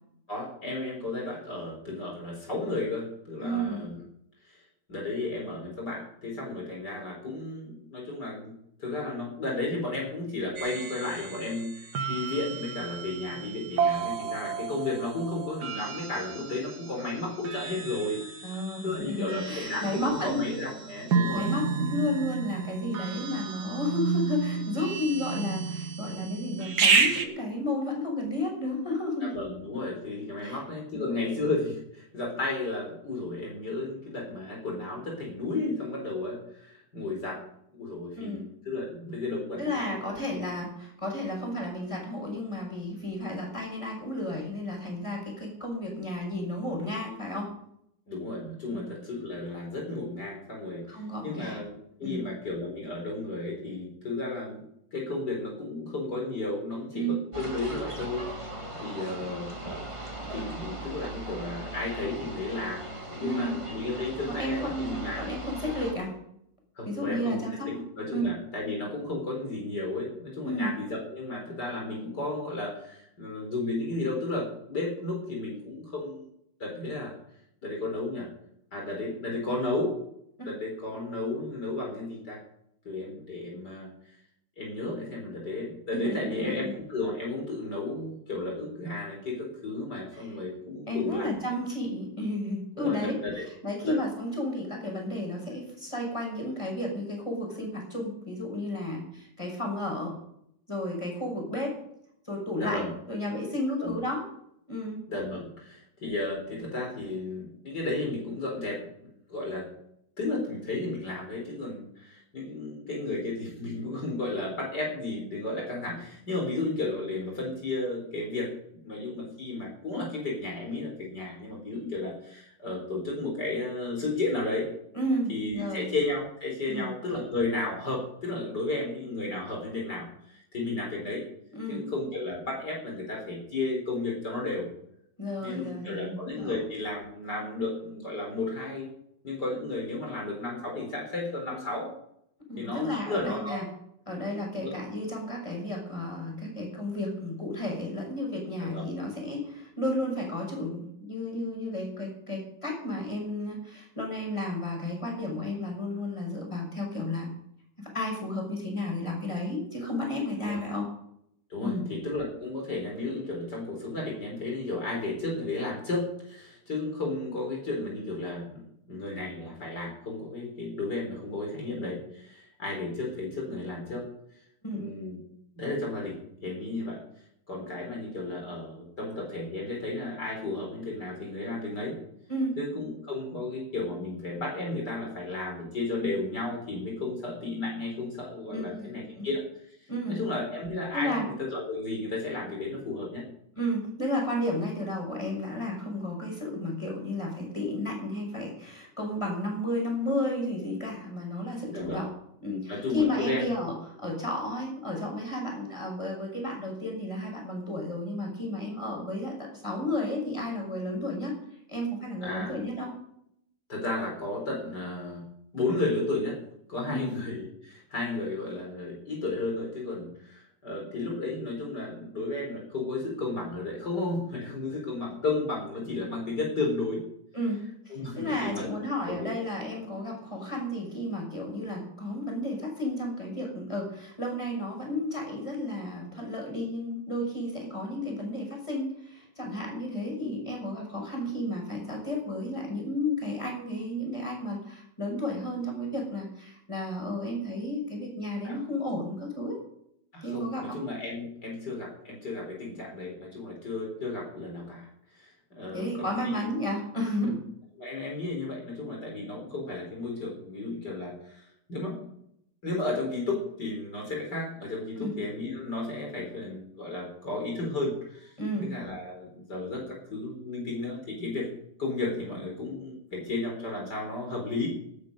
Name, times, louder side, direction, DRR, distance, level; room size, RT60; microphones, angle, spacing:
voice 1, 0.3-4.0 4.4-4.6 4.9-8.5 8.8-18.2 18.8-21.5 29.2-37.4 37.7-40.5 48.1-54.6 54.9-59.5 60.3-65.3 66.8-76.3 76.6-77.1 77.6-78.3 78.7-80.0 80.4-82.4 82.8-83.9 84.6-91.3 92.8-93.4 93.8-93.9 102.6-102.9 103.8-103.9 105.1-108.8 109.3-109.7 110.2-118.5 118.8-124.7 125.3-131.2 131.7-134.7 135.4-138.9 139.2-141.9 142.6-143.6 144.6-144.7 148.6-148.8 160.4-160.6 161.5-168.6 168.9-174.1 174.7-175.2 175.6-176.1 176.4-177.0 177.5-182.0 182.6-189.4 190.1-193.2 201.7-202.0 202.7-203.5 212.2-212.6 213.7-215.2 215.5-216.4 216.7-227.0 227.9-228.7 229.1-229.3 248.4-248.6 250.1-254.9 255.2-256.5 257.2-257.4 257.8-262.0 262.6-271.5 271.8-274.7, left 2 dB, 65° left, -1 dB, 4.6 m, -33 dB
voice 2, 3.4-3.8 18.4-20.4 21.3-29.3 30.4-30.6 30.9-31.1 38.2-38.4 39.6-47.5 48.7-48.9 50.9-51.6 52.0-52.3 56.9-57.2 63.2-63.6 64.2-66.2 66.8-67.8 68.1-68.3 70.4-70.7 80.4-80.5 85.9-86.8 90.1-90.3 90.9-100.1 100.7-101.8 102.3-104.2 104.7-105.0 125.0-125.8 126.7-127.0 131.5-131.8 135.2-136.5 142.4-143.6 144.1-157.3 157.8-160.9 161.6-161.9 174.6-174.9 182.3-182.5 188.5-189.3 189.9-190.2 190.9-191.2 193.6-202.1 202.4-211.3 211.7-212.9 216.9-217.2 227.3-227.6 227.9-249.6 250.2-250.8 255.7-257.3 265.0-265.2 268.4-268.7, left 1 dB, 15° left, 0 dB, 5.6 m, -32 dB
sound 1, 10.6-27.3, right 5 dB, 65° right, 2.0 m, -31 dB
sound 2, 57.3-65.9, right 1 dB, 15° right, 2.4 m, -39 dB
18.0 x 9.8 x 5.4 m, 0.72 s
omnidirectional pair, 2.0 m